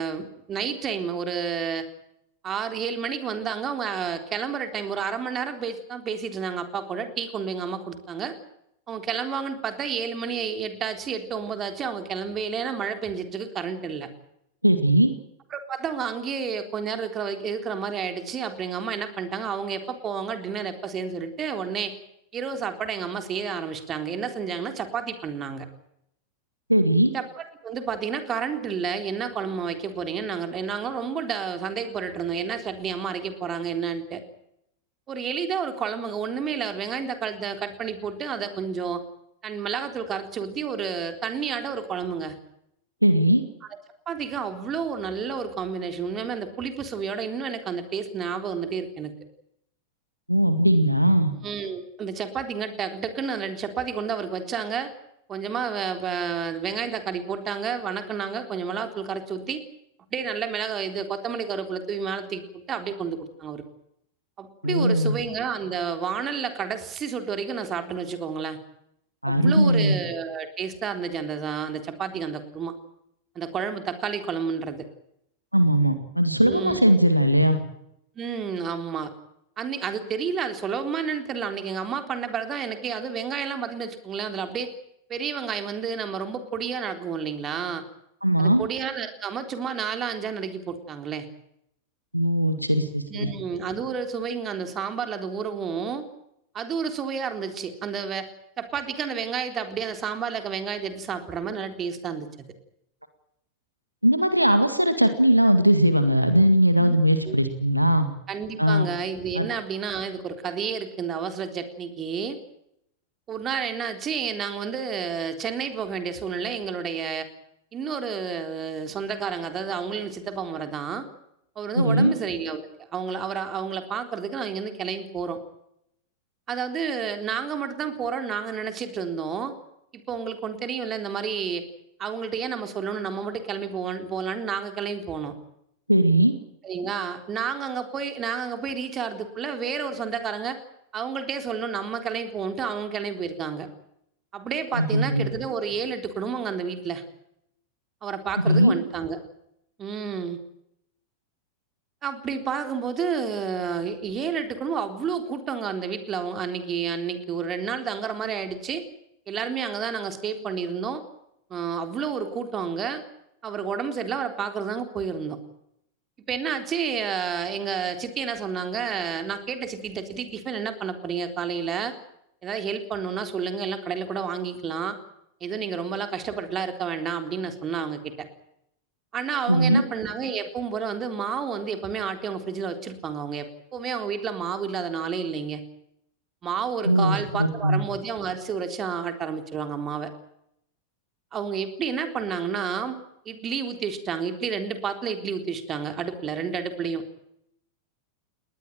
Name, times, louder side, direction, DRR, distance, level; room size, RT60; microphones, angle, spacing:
voice 1, 0.0-1.9 2.4-8.4 8.9-14.1 15.5-21.9 22.3-25.7 27.1-34.2 35.1-39.0 39.4-42.4 44.1-49.1 51.4-54.9 55.3-59.6 60.1-63.6 64.4-68.6 69.3-72.8 73.4-74.9 76.4-76.9 78.2-79.1 79.6-84.7 85.1-87.8 88.4-91.3 93.1-96.1 96.5-98.3 98.6-102.3 106.8-106.9 107.3-107.4 108.3-112.4 113.3-117.3 117.7-121.1 121.6-122.6 122.9-125.4 126.5-129.6 129.9-131.7 132.0-135.3 136.6-140.6 140.9-143.7 144.3-147.0 148.0-149.2 149.8-150.4 152.0-158.8 159.3-161.0 161.5-163.0 163.4-165.4 166.3-171.9 172.4-175.0 175.4-178.3 179.1-183.5 183.7-185.6 186.4-190.1 191.3-197.1, right 6 dB, 25° right, 7 dB, 3.8 m, -30 dB
voice 2, 14.6-15.2 26.7-27.1 43.0-43.4 50.3-51.3 64.6-65.1 69.2-70.0 75.5-77.6 88.2-88.6 92.1-93.3 104.0-108.1 108.6-108.9 109.4-109.5 121.7-122.1 135.9-136.4 144.7-145.3 148.5-148.8 179.5-179.8 186.8-187.8, right 1 dB, 90° right, 10 dB, 2.0 m, -19 dB
20.5 x 20.0 x 9.1 m, 0.77 s
figure-of-eight pair, 90°, 0 cm